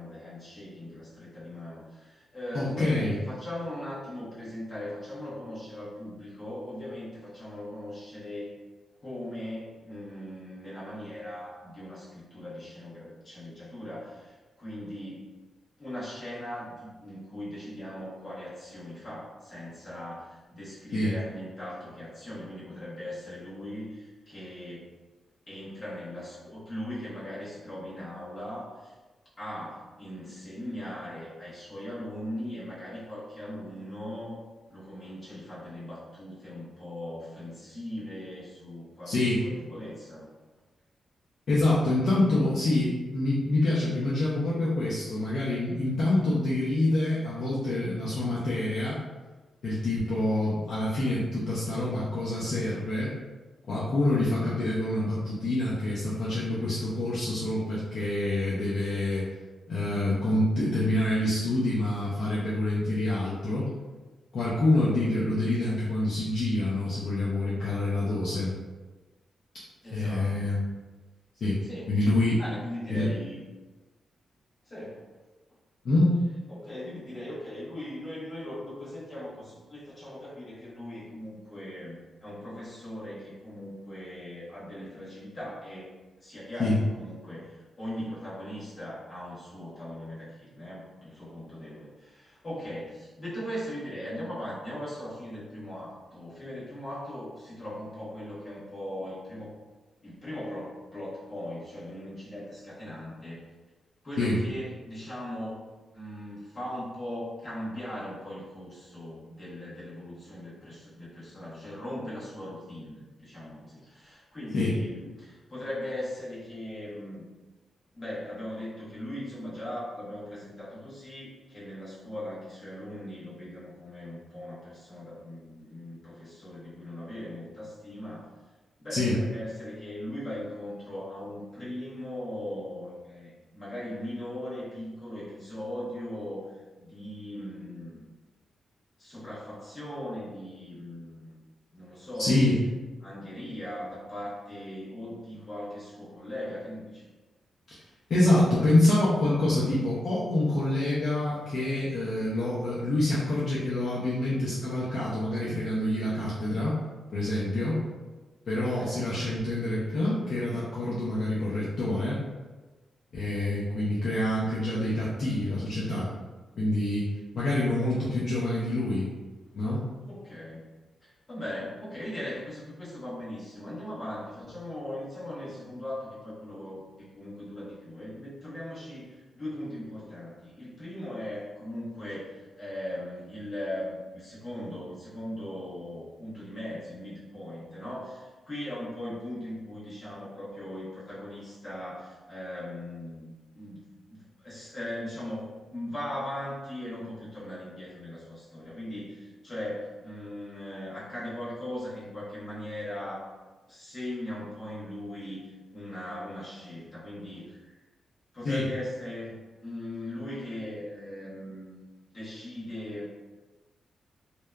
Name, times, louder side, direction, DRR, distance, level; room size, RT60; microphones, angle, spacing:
voice 1, 0.0-8.5 9.0-15.3 15.8-24.9 25.5-28.9 29.4-34.4 34.7-40.3 69.8-70.5 71.6-71.9 72.4-73.4 74.6-75.1 76.5-85.9 86.2-99.5 100.0-103.4 104.0-105.6 105.9-117.3 117.9-128.3 128.8-138.1 139.0-141.4 141.7-142.6 143.0-147.1 158.8-159.3 170.1-170.7 171.0-193.8 194.1-203.3 203.7-207.8 208.3-211.8 212.1-213.1, left 1 dB, 35° left, -9 dB, 1.1 m, -39 dB
voice 2, 2.5-3.2 20.9-21.1 39.1-39.4 41.5-49.0 49.6-53.1 53.7-59.3 59.7-63.7 64.3-68.5 69.9-70.6 71.4-71.6 71.9-72.4 72.9-73.1 75.8-76.1 86.6-86.8 104.2-104.4 114.5-114.7 128.9-129.2 142.2-142.6 147.7-147.8 148.1-156.8 157.1-157.8 158.5-162.2 163.1-166.1 166.6-167.1 167.3-169.1 169.5-169.8 208.4-208.6, left 1 dB, 60° left, -8 dB, 0.5 m, -26 dB
2.7 x 2.2 x 2.3 m, 1.3 s
wide cardioid pair, 120°, 0 cm